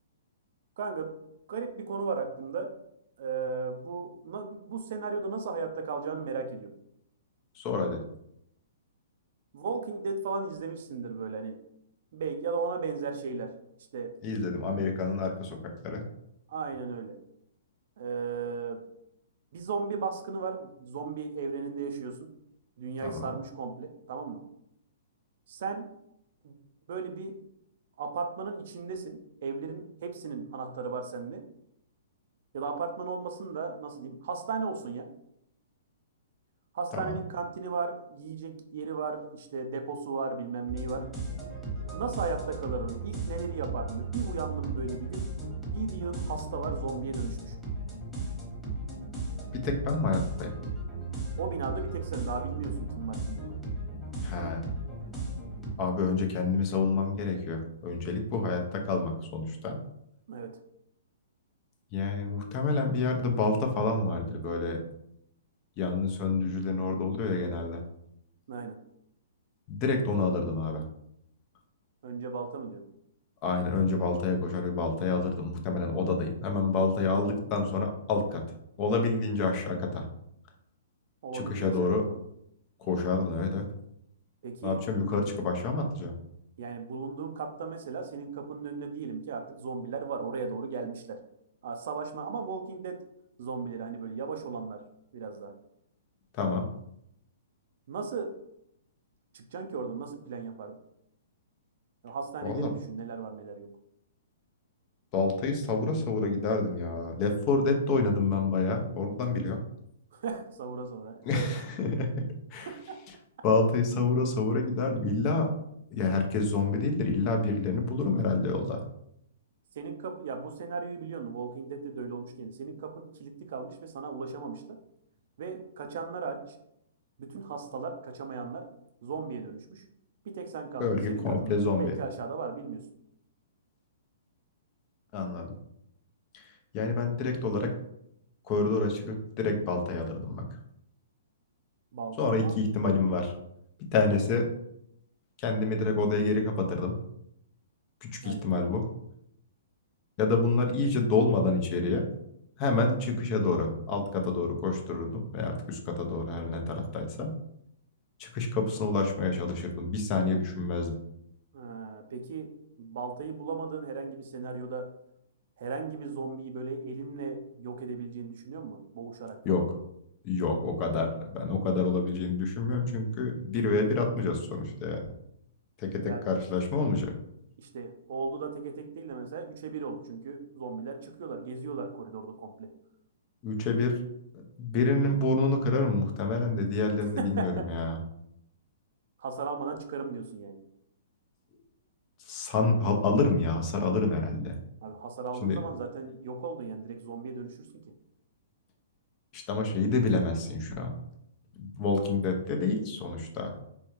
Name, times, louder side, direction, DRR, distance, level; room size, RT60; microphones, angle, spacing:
voice 1, 0.8-1.2 1.5-2.7 3.2-6.7 9.5-11.6 12.1-13.5 13.9-14.2 16.5-17.2 18.0-18.8 19.5-22.3 22.8-24.4 25.5-25.9 26.4-26.6 26.9-27.3 28.0-31.4 32.5-35.1 36.7-41.1 41.9-45.3 45.7-47.6 51.4-53.5 60.3-60.6 68.5-68.8 72.0-72.8 81.2-82.2 84.4-84.8 86.6-91.2 91.6-93.0 93.4-94.8 95.1-95.6 97.9-98.4 99.3-100.8 102.0-103.7 110.1-111.5 112.7-113.0 119.8-124.8 125.4-126.6 127.2-128.7 129.0-129.8 130.2-132.9 141.9-142.9 148.2-148.5 161.5-164.9 165.6-169.6 176.0-176.2 177.6-182.7 187.0-187.7 189.2-190.6 194.8-197.9, right 5 dB, 60° right, 6 dB, 0.5 m, -36 dB
voice 2, 7.5-8.0 14.2-15.6 15.8-16.0 23.0-23.3 36.9-37.1 49.5-50.5 54.2-54.6 55.8-59.8 61.9-64.8 65.8-67.8 69.7-70.8 73.4-78.4 78.8-80.1 81.3-82.0 82.8-83.7 84.6-86.1 96.3-96.7 102.4-102.7 105.1-109.6 111.3-112.3 112.5-112.7 113.4-115.5 115.9-118.8 130.8-131.9 135.1-135.5 136.3-136.4 136.7-137.7 138.5-140.4 142.2-143.3 143.9-144.4 145.4-147.0 148.0-148.8 150.2-152.1 152.6-157.3 158.2-161.0 169.4-169.6 170.2-175.1 175.8-177.1 183.4-183.9 184.6-188.0 192.3-194.6 195.4-195.6 199.3-200.9 201.6-203.6, left 3 dB, 35° left, 3 dB, 0.7 m, -28 dB
sound 1, 40.7-55.7, right 2 dB, 5° left, 1.3 m, -36 dB
4.3 x 2.3 x 3.1 m, 0.76 s
hypercardioid pair, 125°, 0 cm